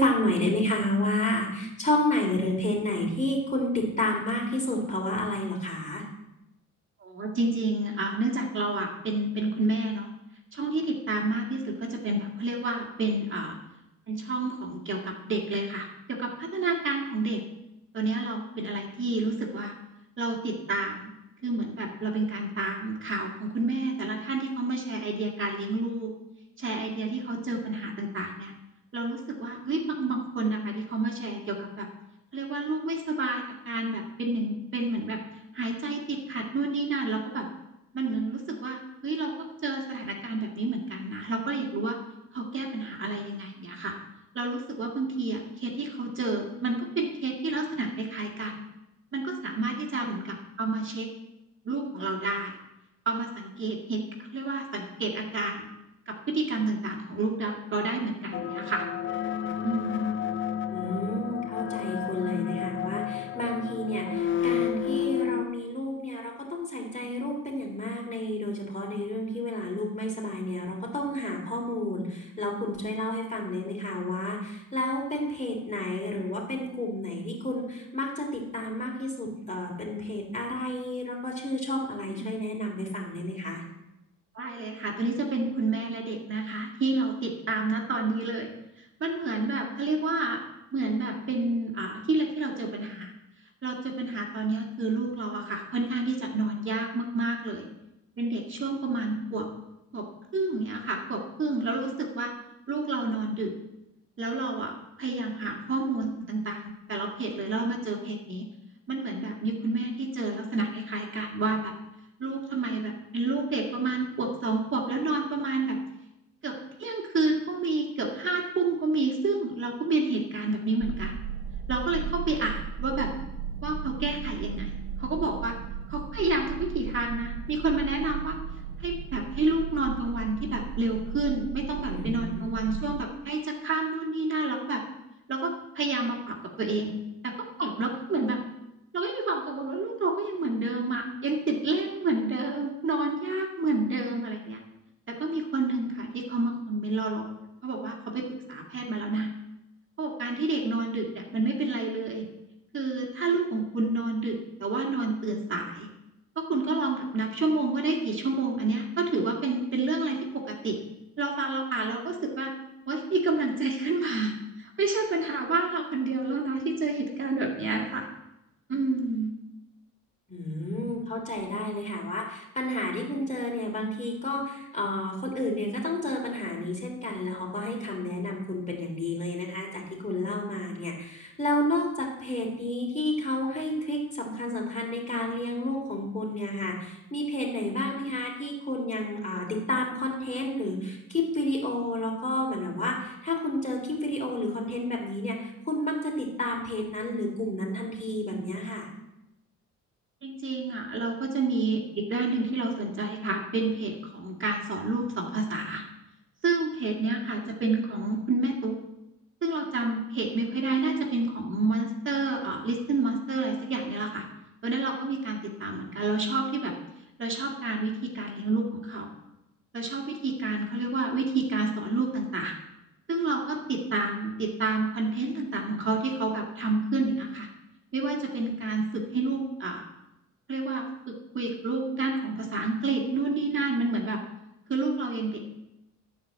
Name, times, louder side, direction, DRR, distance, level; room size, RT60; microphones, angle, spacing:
voice 1, 0.0-6.0 60.7-83.6 131.9-132.7 170.3-198.9, left 1 dB, 25° left, 1 dB, 3.3 m, -30 dB
voice 2, 7.0-10.1 10.5-13.6 14.1-17.4 17.9-19.7 20.2-21.1 21.4-26.1 26.6-28.5 28.9-31.9 32.3-35.2 35.5-37.4 37.9-42.0 42.3-43.9 44.3-48.6 49.1-51.1 51.6-52.6 53.1-54.0 54.3-55.7 56.1-58.9 59.6-60.1 82.2-82.3 84.3-88.5 88.8-90.4 90.7-93.1 93.6-97.7 98.2-99.5 99.9-100.0 100.3-102.3 102.7-103.5 104.2-104.7 105.0-108.4 108.9-111.7 112.2-115.8 116.4-121.2 121.7-123.1 123.6-124.7 125.0-125.6 125.9-128.4 128.8-134.8 135.3-136.9 137.2-138.4 138.9-144.6 145.1-147.2 147.6-149.3 150.0-152.2 152.7-155.9 156.4-160.8 161.2-162.5 162.9-168.1 168.7-169.3 200.2-205.8 206.4-208.8 209.4-214.2 214.6-216.7 217.2-219.1 219.7-222.5 223.1-227.5 227.9-229.8 230.5-234.2 234.7-235.4, right 3 dB, 40° right, 0 dB, 2.0 m, -29 dB
sound 1, 58.3-65.4, left 9 dB, 40° left, 0.6 m, -31 dB
sound 2, 120.8-133.0, right 8 dB, 80° right, 0.7 m, -36 dB
13.5 x 4.7 x 7.5 m, 0.89 s
cardioid pair, 90°, 30 cm